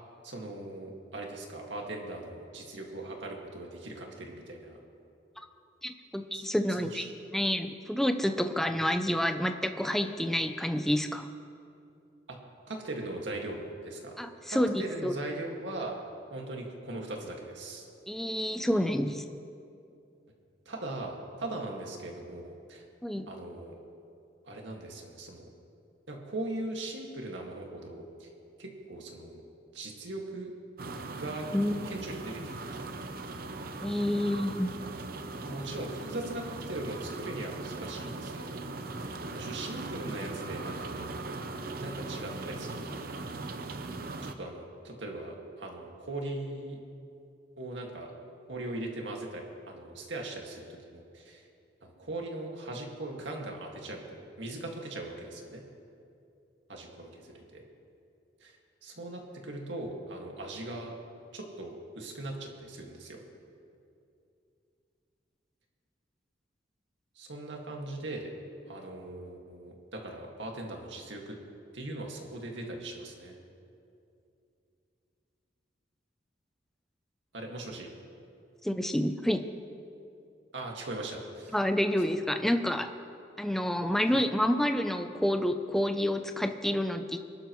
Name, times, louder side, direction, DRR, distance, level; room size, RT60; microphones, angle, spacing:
voice 1, 0.2-4.8 6.3-6.4 6.8-7.1 9.9-10.0 12.3-12.4 12.7-14.1 14.5-16.0 16.3-17.9 20.7-22.8 23.3-23.7 24.4-25.5 26.1-28.3 28.6-29.4 29.7-30.5 31.1-31.5 31.9-33.2 35.4-41.3 41.8-43.0 44.2-46.8 47.6-48.1 48.5-51.4 51.8-55.6 56.7-57.6 58.4-58.6 58.8-60.9 61.3-63.2 67.2-68.3 68.7-71.4 71.7-73.4 77.3-77.9 80.5-81.5 84.1-84.2, right 2 dB, 75° right, 0 dB, 2.0 m, -40 dB
voice 2, 5.8-7.1 7.3-11.3 14.2-15.1 18.1-19.2 23.0-23.3 31.5-31.7 33.8-34.7 78.6-79.5 81.5-82.9 83.4-87.2, equal, ahead, 7 dB, 0.5 m, -28 dB
sound 1, 30.8-44.3, right 3 dB, 50° right, 0.7 m, -39 dB
24.0 x 12.0 x 3.1 m, 2.6 s
head